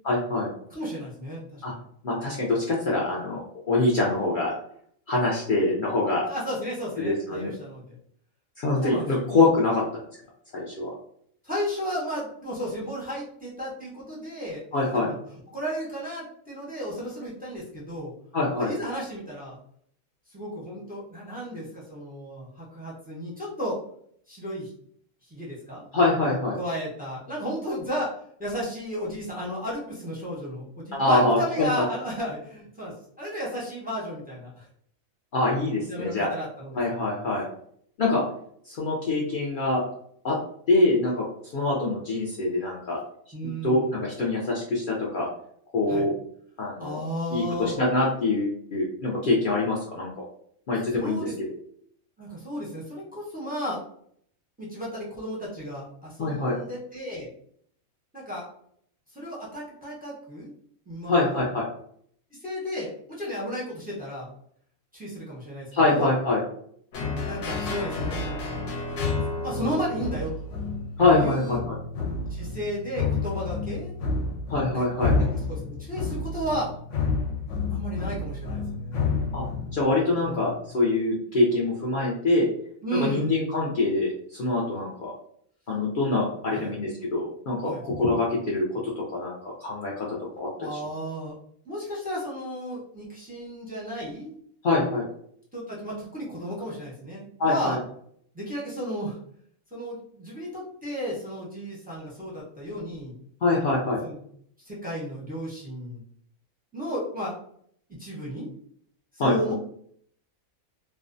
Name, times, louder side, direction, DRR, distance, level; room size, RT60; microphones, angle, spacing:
voice 1, 0.0-0.5 1.6-1.7 2.0-4.6 5.1-6.3 7.0-7.5 8.6-9.8 10.5-10.9 14.7-15.1 18.3-18.7 25.9-26.6 30.9-31.8 35.3-36.3 36.7-37.5 38.0-38.2 38.7-39.8 40.2-40.4 40.7-41.3 41.5-43.0 43.6-45.3 45.7-46.1 46.6-47.0 47.3-50.1 50.7-51.3 56.2-56.6 61.1-61.6 65.7-66.4 71.0-71.8 74.5-75.1 79.3-79.4 79.7-82.5 82.9-85.1 85.7-90.8 94.6-95.1 97.4-97.8 103.4-104.0 109.2-109.3, left 2 dB, 90° left, -4 dB, 0.4 m, -24 dB
voice 2, 0.7-1.8 6.3-8.0 8.8-9.3 11.4-14.6 14.9-15.2 15.5-18.1 18.6-19.6 20.3-23.8 24.3-24.7 25.2-25.8 26.3-28.1 28.4-34.7 35.9-37.2 43.3-44.0 45.9-46.1 46.8-47.8 51.0-51.3 52.2-53.8 54.6-57.3 58.1-58.5 59.1-60.5 60.9-61.5 62.3-64.3 64.9-66.1 67.3-68.6 69.4-70.3 71.2-71.6 72.3-73.9 74.7-74.8 75.2-76.7 77.7-79.1 80.2-80.5 82.8-83.3 86.5-86.7 87.6-87.8 90.6-91.3 91.6-94.3 95.5-97.8 98.3-99.2 99.7-103.1 104.0-104.2 104.6-106.0 106.7-107.3 108.0-108.5 109.2-109.5, equal, 10° right, -6 dB, 0.5 m, -33 dB
sound 1, 66.9-80.1, left 4 dB, 65° left, 0.9 m, -30 dB
2.5 x 2.1 x 2.5 m, 0.64 s
omnidirectional pair, 1.5 m